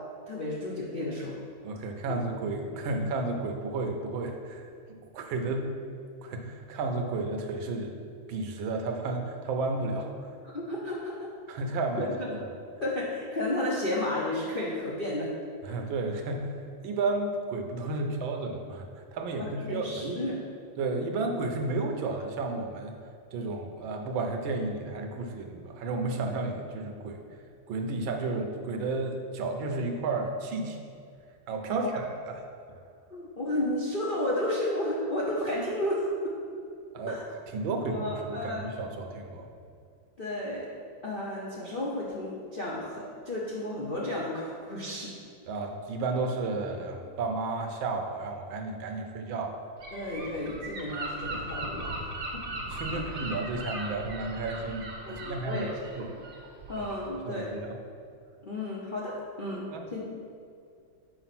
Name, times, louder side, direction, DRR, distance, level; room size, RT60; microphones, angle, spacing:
voice 1, 0.3-1.4 10.5-11.3 12.2-12.3 12.8-15.3 15.7-15.8 19.4-20.4 31.7-31.9 33.1-36.0 37.1-37.2 37.6-38.7 40.2-40.7 41.0-45.1 49.9-52.0 52.3-52.4 52.9-53.0 55.0-56.1 56.7-57.5 58.4-59.7 59.9-60.0, left 1 dB, 55° left, -6 dB, 0.6 m, -32 dB
voice 2, 1.6-5.7 6.2-8.0 8.3-10.1 11.5-12.5 15.6-16.5 16.8-18.8 19.1-20.3 20.8-22.9 23.3-27.2 27.7-30.8 31.5-32.4 36.9-37.2 37.5-39.5 45.5-49.6 52.7-55.7 56.0-56.1 56.8-56.9 57.2-57.8 59.7-59.9, right 3 dB, 85° right, 4 dB, 1.5 m, -32 dB
Gull seagull / Wind, 49.8-57.1, right 2 dB, 40° right, 0.8 m, -38 dB
5.6 x 4.8 x 5.9 m, 2.3 s
omnidirectional pair, 2.1 m